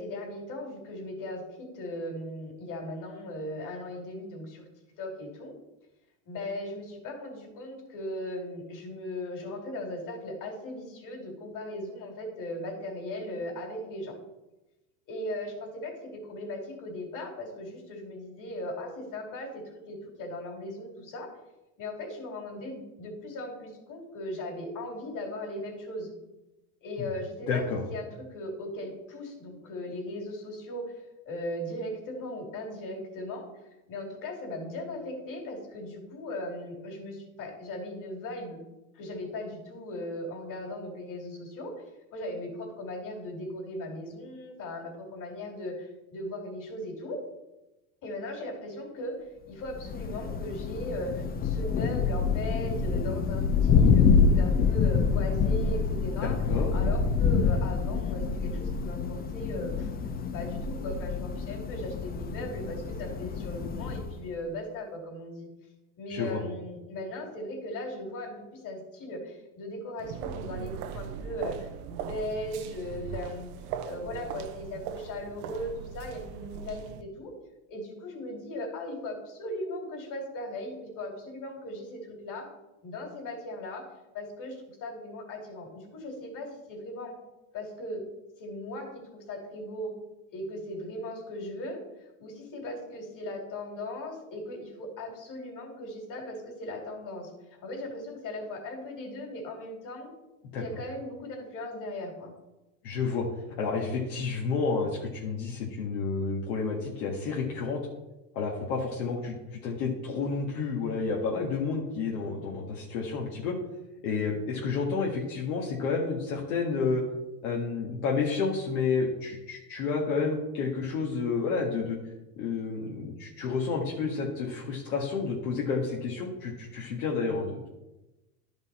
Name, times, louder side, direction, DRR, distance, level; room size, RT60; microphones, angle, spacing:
voice 1, 0.0-4.6 4.9-5.5 6.2-14.1 15.1-21.3 21.8-26.1 26.8-33.5 33.9-38.6 38.9-41.7 42.1-47.2 48.0-49.2 49.5-56.4 56.7-59.9 60.3-65.5 66.0-73.5 73.8-77.3 77.7-82.5 82.8-83.9 84.1-87.1 87.5-88.0 88.4-89.9 90.3-97.3 97.6-100.1 100.6-102.3, left 1 dB, 45° left, 1 dB, 3.1 m, -38 dB
voice 2, 27.5-27.8 56.2-56.7 66.1-66.4 100.5-100.6 102.8-103.2 103.6-107.8 108.3-109.4 109.6-113.5 114.0-117.0 117.4-122.0 122.4-127.7, left 4 dB, 70° left, -3 dB, 1.7 m, -30 dB
Thunder, 49.7-64.3, left 5 dB, 20° left, 0.5 m, -26 dB
sound 1, 70.0-77.0, right 8 dB, 60° right, 0.8 m, -39 dB
11.0 x 5.2 x 4.2 m, 1.0 s
supercardioid pair, 110°, 45 cm